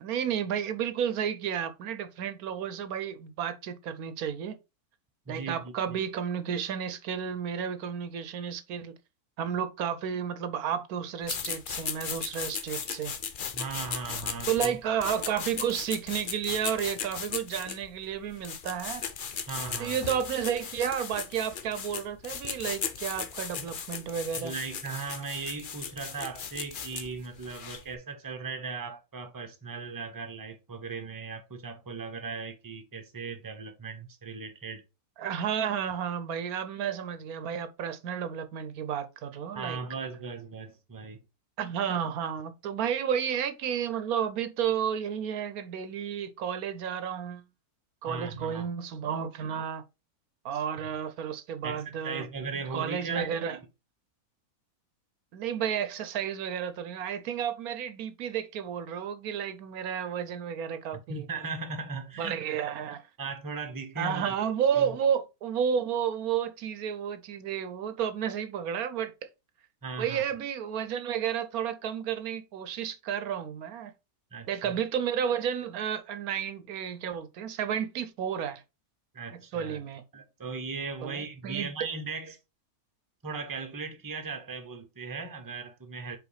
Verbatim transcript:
नहीं नहीं भाई, बिल्कुल सही किया आपने, डिफरेंट लोगों से भाई बातचीत करनी चाहिए। लाइक जी जी आपका जी। भी कम्युनिकेशन स्किल, मेरा भी कम्युनिकेशन स्किल, हम लोग काफी मतलब आप दूसरे स्टेट से, मैं दूसरे स्टेट से, हाँ हाँ हाँ तो तो। लाइक काफी कुछ सीखने के लिए और ये काफी कुछ जानने के लिए भी मिलता है। हाँ तो हाँ ये तो हाँ। आपने सही किया। और बाकी आप क्या बोल रहे थे अभी, लाइक क्या आपका डेवलपमेंट वगैरह? लाइक हाँ, मैं यही पूछ रहा था आपसे कि मतलब कैसा चल रहा है आपका पर्सनल अगर लाइफ वगैरह में, या कुछ आपको लग रहा है कि कैसे डेवलपमेंट से रिलेटेड। हाँ हाँ हाँ भाई, अब मैं समझ गया भाई, आप पर्सनल डेवलपमेंट की बात कर रहे हो हाँ लाइक। बस बस बस भाई। हाँ हाँ, तो भाई वही है कि मतलब अभी तो यही है कि डेली कॉलेज जा रहा हूँ, हाँ कॉलेज हाँ। गोइंग, सुबह उठना और अ, फिर उसके बाद एक्सरसाइज वगैरह हो रही कॉलेज है वगैरह। आपकी? नहीं भाई, एक्सरसाइज वगैरह तो नहीं, आई थिंक आप मेरी डीपी देख के बोल रहे हो कि लाइक मेरा वजन वगैरह काफी बढ़ गया है। हाँ थोड़ा दिखे हाँ हाँ, वो मतलब। वो वो वो वो चीजें वो चीजें वो तो आपने सही पकड़ा, बट हाँ वही हाँ। है, अभी वजन वगैरह थोड़ा कम करने की कोशिश कर रहा हूँ मैं। या अच्छा कभी तो मेरा वजन नाइन क्या बोलते हैं, सेवेंटी फोर है एक्चुअली में। अच्छा। तो ये तो वही पीठ, बीएमआई इंडेक्स थोड़ा कैलकुलेट किया जाता है बोलते हैं, अगर तुम्हें हेल्प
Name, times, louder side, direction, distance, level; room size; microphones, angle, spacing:
voice 1, 0.0-4.6 5.3-8.9 9.4-13.1 14.5-19.1 19.8-24.5 35.2-39.8 41.6-47.4 48.0-49.8 50.4-52.2 52.7-53.6 55.3-61.3 62.2-63.0 64.0-69.3 70.0-73.9 74.5-78.6 79.3-80.0 81.0-81.7, right 8 dB, 75° right, 1.2 m, -32 dB
voice 2, 5.3-6.0 13.5-14.8 19.5-20.0 23.6-23.7 24.4-34.8 39.5-41.2 48.1-48.7 50.5-50.9 51.6-53.6 61.1-62.4 63.2-64.3 64.8-65.0 69.8-70.2 74.3-74.7 79.1-79.8 80.1-82.4 83.2-86.2, right 4 dB, 15° right, 0.9 m, -38 dB
sound 1, 11.2-27.9, left 7 dB, 50° left, 0.6 m, -37 dB
5.1 x 4.2 x 4.8 m
omnidirectional pair, 1.6 m